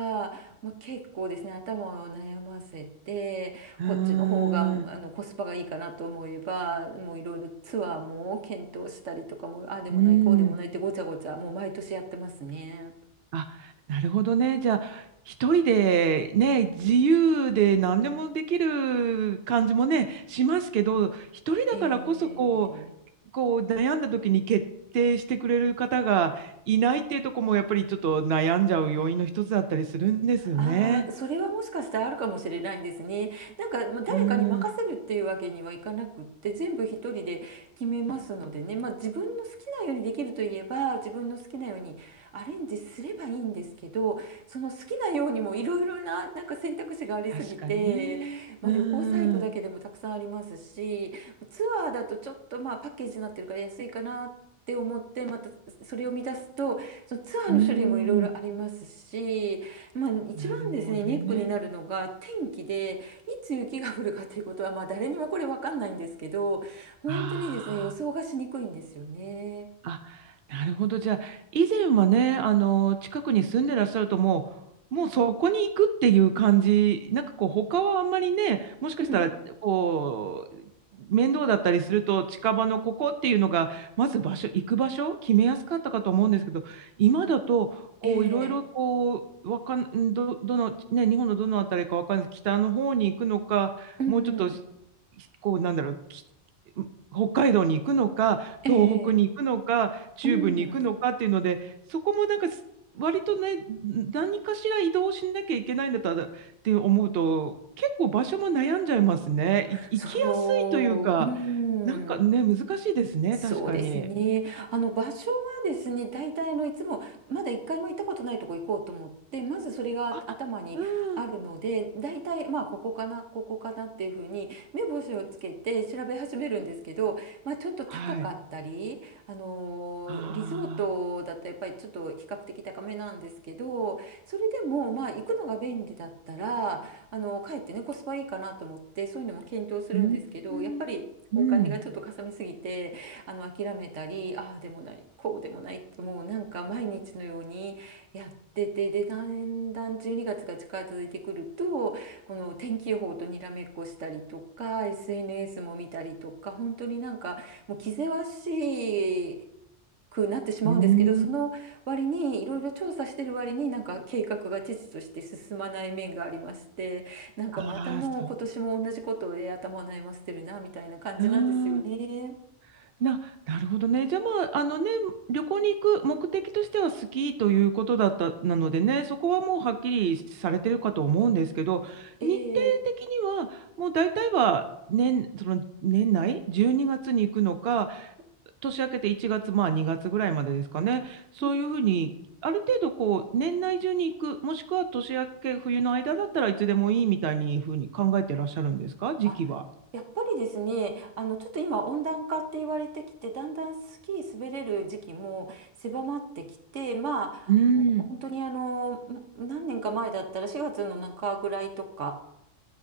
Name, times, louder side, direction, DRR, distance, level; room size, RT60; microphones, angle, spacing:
voice 1, 0.0-12.9 21.7-22.9 30.6-54.3 54.7-55.4 55.8-69.7 79.0-79.2 88.0-88.6 94.0-94.6 98.6-99.1 100.2-100.8 109.7-112.2 113.4-141.0 141.3-159.4 160.1-172.4 182.2-182.7 191.4-191.5 191.8-191.9 199.3-199.4 199.9-206.5 206.7-212.1, right 4 dB, 80° right, 5 dB, 1.3 m, -32 dB
voice 2, 3.8-4.9 9.9-10.6 13.3-22.8 23.3-24.6 24.9-31.1 34.1-34.7 47.3-49.5 57.5-58.3 60.4-61.5 67.1-67.9 69.8-74.4 74.9-79.3 79.6-80.5 81.0-94.5 95.2-96.2 96.8-96.9 97.1-102.6 103.0-111.3 111.8-114.1 120.1-120.2 120.7-121.2 127.9-128.3 130.1-130.8 139.9-140.2 140.5-140.8 141.3-141.8 160.6-161.3 167.5-168.3 171.2-171.8 173.0-182.8 183.1-184.6 184.9-188.1 188.6-192.1 192.4-199.6 207.5-208.1, right 8 dB, 60° right, 8 dB, 0.8 m, -25 dB
11.5 x 8.0 x 2.7 m, 0.81 s
omnidirectional pair, 1.2 m